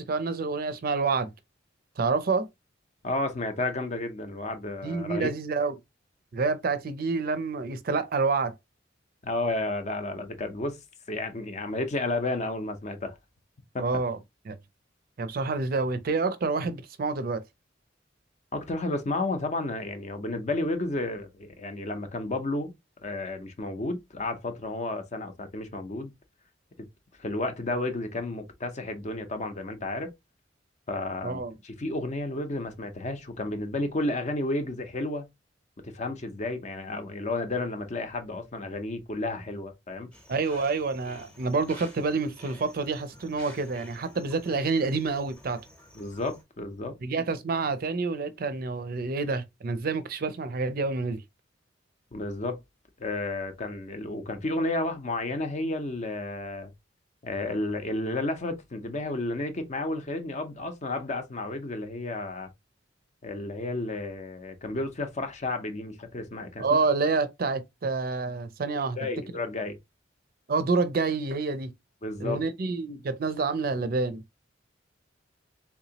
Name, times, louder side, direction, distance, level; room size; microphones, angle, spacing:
voice 1, 0.0-1.3 2.0-2.5 4.8-5.8 6.3-8.5 13.8-14.2 14.5-14.6 15.2-17.4 31.2-31.5 40.3-45.6 47.0-51.2 66.6-69.0 70.5-71.7 72.2-74.2, right 4 dB, 50° right, 0.5 m, -28 dB
voice 2, 3.0-5.3 9.2-10.8 11.1-13.2 13.7-13.9 18.5-22.7 23.0-26.1 27.2-30.1 30.9-35.3 35.8-40.1 46.0-47.0 52.1-52.6 53.0-56.7 57.2-62.5 63.2-66.8 69.0-69.8 72.0-72.5, left 2 dB, 40° left, 0.6 m, -32 dB
sound 1, 40.1-46.4, left 1 dB, 5° left, 0.8 m, -51 dB
3.5 x 2.9 x 2.8 m
head